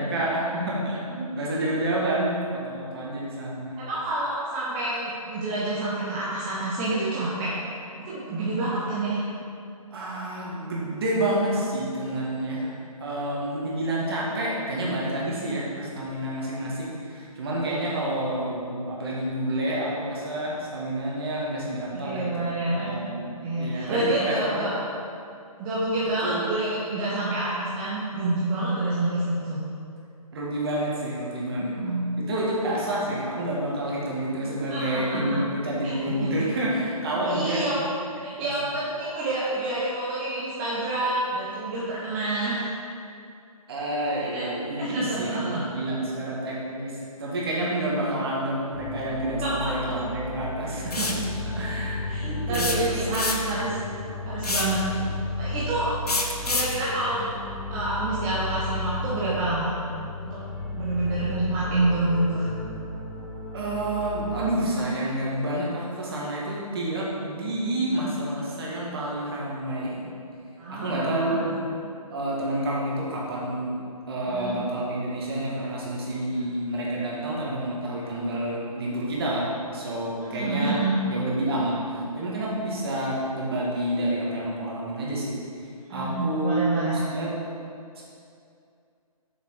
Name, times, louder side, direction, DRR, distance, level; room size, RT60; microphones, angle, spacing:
voice 1, 0.0-3.8 9.9-12.7 13.0-22.5 22.7-23.3 23.6-24.6 26.2-26.4 30.3-31.7 32.2-37.8 38.4-38.7 43.7-51.2 51.6-53.0 63.5-70.1 70.7-71.6 72.1-73.8 74.1-80.8 81.1-85.4 85.9-87.3 88.0-88.1, right 1 dB, 40° right, -5 dB, 1.9 m, -29 dB
voice 2, 3.8-7.5 8.0-9.2 21.9-22.9 23.4-24.8 25.6-29.6 31.6-32.1 34.4-35.4 35.8-36.5 37.2-37.8 38.2-42.7 44.2-44.4 44.8-45.6 49.2-49.9 52.1-53.8 54.2-54.8 55.4-55.9 56.4-57.3 57.7-59.7 60.2-62.5 70.6-71.4 74.2-74.6 80.2-81.0 85.9-87.0, right 2 dB, 15° right, -8 dB, 0.8 m, -28 dB
sound 1, 48.7-64.5, left 1 dB, 35° left, 1.1 m, -34 dB
sound 2, 50.9-51.2 52.5-53.6 54.4-54.8 56.1-56.8, left 3 dB, 90° left, 1.1 m, -27 dB
6.6 x 5.8 x 4.8 m, 2.5 s
figure-of-eight pair, 145°, 19 cm